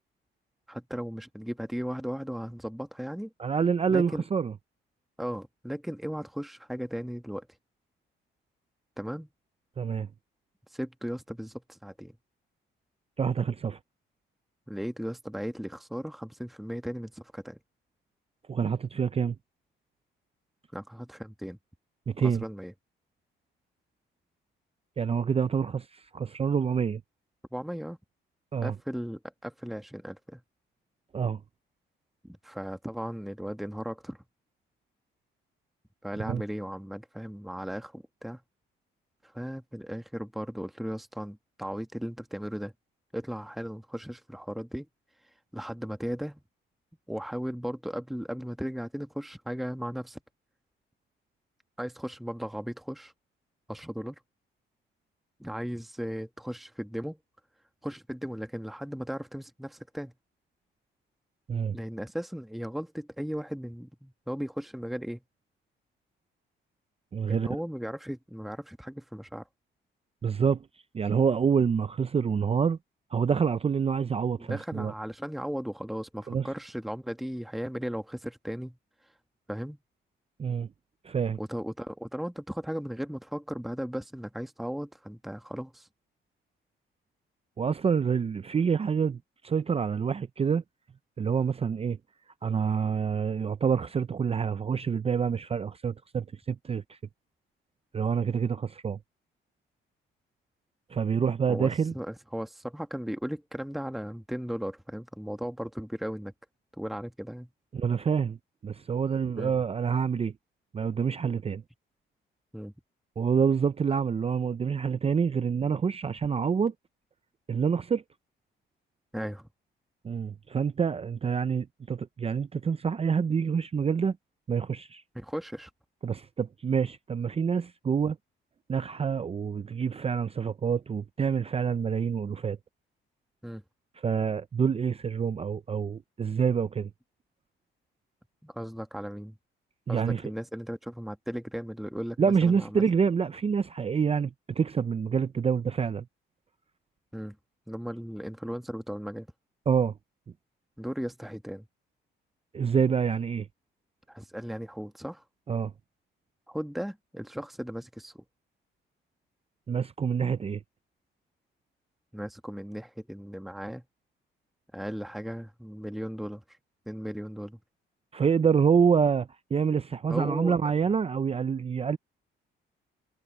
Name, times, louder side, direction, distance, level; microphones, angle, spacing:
voice 1, 0.7-3.3 3.9-4.2 5.2-7.5 9.0-9.3 10.7-12.1 14.7-17.6 20.7-21.6 22.2-22.7 27.5-28.0 28.6-30.4 32.2-34.2 36.0-38.4 39.2-42.7 43.1-44.9 45.5-46.4 47.1-50.2 51.8-53.1 53.7-54.2 55.4-57.2 57.8-60.1 61.7-65.2 67.3-69.5 74.4-78.8 79.0-79.1 79.5-79.8 81.4-85.9 101.5-101.7 101.9-106.3 106.8-107.5 109.4-109.5 112.5-112.7 119.1-119.5 125.1-125.7 133.4-133.6 138.4-139.3 139.9-142.8 147.1-147.4 147.7-149.3 150.8-151.7 154.1-155.2 156.5-158.2 162.1-163.8 164.7-166.4 166.9-167.6 170.1-170.6, equal, ahead, 1.3 m, -36 dB
voice 2, 3.4-4.5 9.8-10.1 13.2-13.8 18.5-19.4 22.1-22.4 25.0-27.0 28.5-28.7 31.1-31.4 36.3-36.4 61.5-61.8 67.1-67.5 70.2-70.7 70.9-72.8 73.1-74.9 76.3-76.5 80.4-80.7 81.0-81.4 87.6-90.6 91.2-92.0 92.4-97.0 97.9-99.0 100.9-101.9 107.7-108.4 108.6-110.3 110.7-111.6 113.2-116.7 117.5-118.0 120.0-124.2 124.5-125.0 126.0-128.2 128.7-132.6 134.0-136.9 139.9-140.2 142.2-146.0 149.7-149.9 152.5-153.5 155.5-155.7 159.7-160.6 168.1-172.0, right 6 dB, 30° right, 0.6 m, -27 dB
cardioid pair, 90°, 20 cm